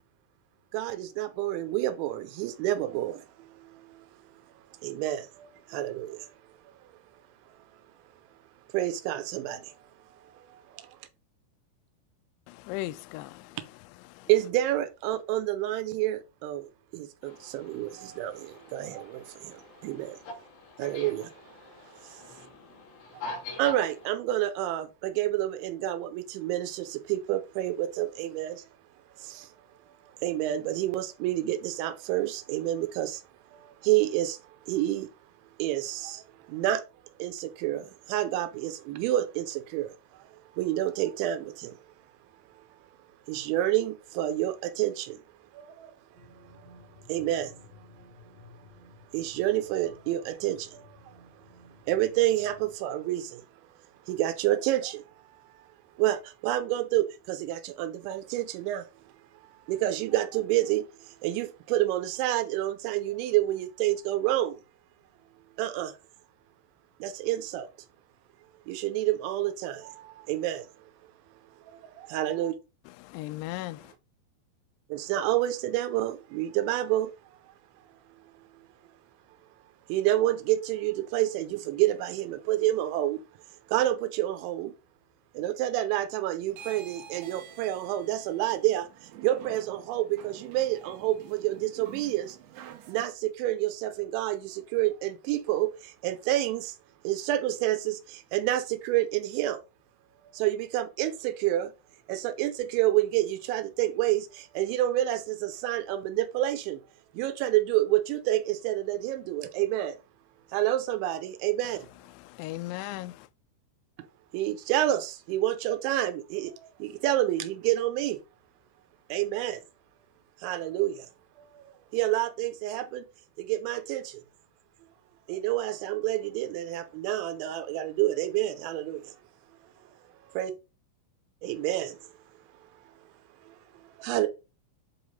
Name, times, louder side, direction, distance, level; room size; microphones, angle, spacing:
voice 1, 0.7-4.1 4.8-6.3 8.7-9.7 14.3-16.7 16.9-20.2 20.8-21.3 22.0-22.4 23.6-28.7 29.2-29.5 30.2-33.2 33.5-34.4 34.7-35.1 35.6-36.8 37.2-40.3 40.6-41.8 43.3-45.2 45.5-45.9 46.4-46.6 47.1-47.5 49.1-51.2 51.9-53.4 54.1-55.0 56.0-58.9 59.7-64.6 65.6-66.0 67.0-67.7 68.7-70.9 71.6-72.6 74.9-77.1 79.9-83.2 83.7-84.7 85.3-88.9 89.2-92.4 92.9-96.8 97.0-99.6 100.3-101.7 102.1-106.8 107.1-110.0 110.5-111.9 114.3-118.2 119.1-119.6 120.4-121.1 121.4-123.0 123.4-124.2 125.3-129.2 130.3-130.5 131.4-132.0 133.4-134.3, right 14 dB, 90° right, 3.0 m, -29 dB
voice 2, 12.5-14.3 72.9-73.9 111.6-113.3, left 17 dB, 85° left, 2.4 m, -38 dB
voice 3, 17.2-24.1, left 2 dB, 55° left, 4.0 m, -45 dB
sound 1, 46.1-52.7, left 2 dB, 35° left, 2.3 m, -54 dB
sound 2, 86.5-93.0, right 8 dB, 75° right, 2.6 m, -48 dB
7.9 x 3.2 x 5.3 m
omnidirectional pair, 5.4 m